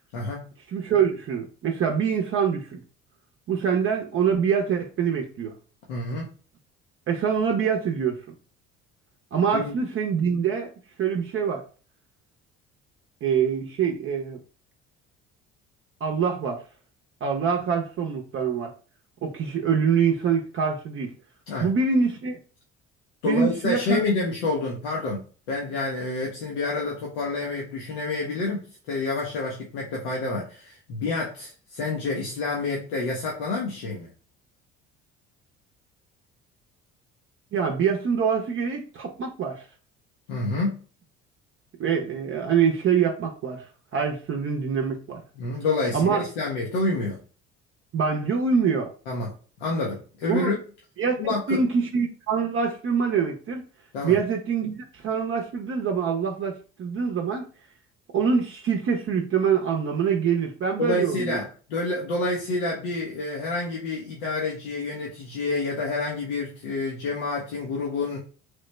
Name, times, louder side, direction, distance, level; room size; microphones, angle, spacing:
voice 1, 0.1-0.5 5.9-6.3 9.5-9.7 21.5-21.7 23.2-25.2 25.5-28.6 28.9-34.1 40.3-40.8 45.4-47.2 49.1-49.3 49.6-50.6 51.2-51.6 53.9-54.2 60.8-68.2, left 3 dB, 90° left, 0.7 m, -28 dB
voice 2, 0.7-2.8 3.5-5.5 7.1-8.2 9.3-10.7 11.0-11.6 13.2-14.4 16.0-16.6 17.2-18.7 19.2-21.1 21.6-22.4 23.2-24.0 37.5-39.7 41.8-45.2 45.9-46.2 47.9-48.9 50.3-50.5 51.0-51.2 51.5-53.7 54.0-57.5 58.1-61.4, right 6 dB, 45° right, 0.6 m, -25 dB
3.1 x 2.1 x 3.1 m
supercardioid pair, 65°, 29 cm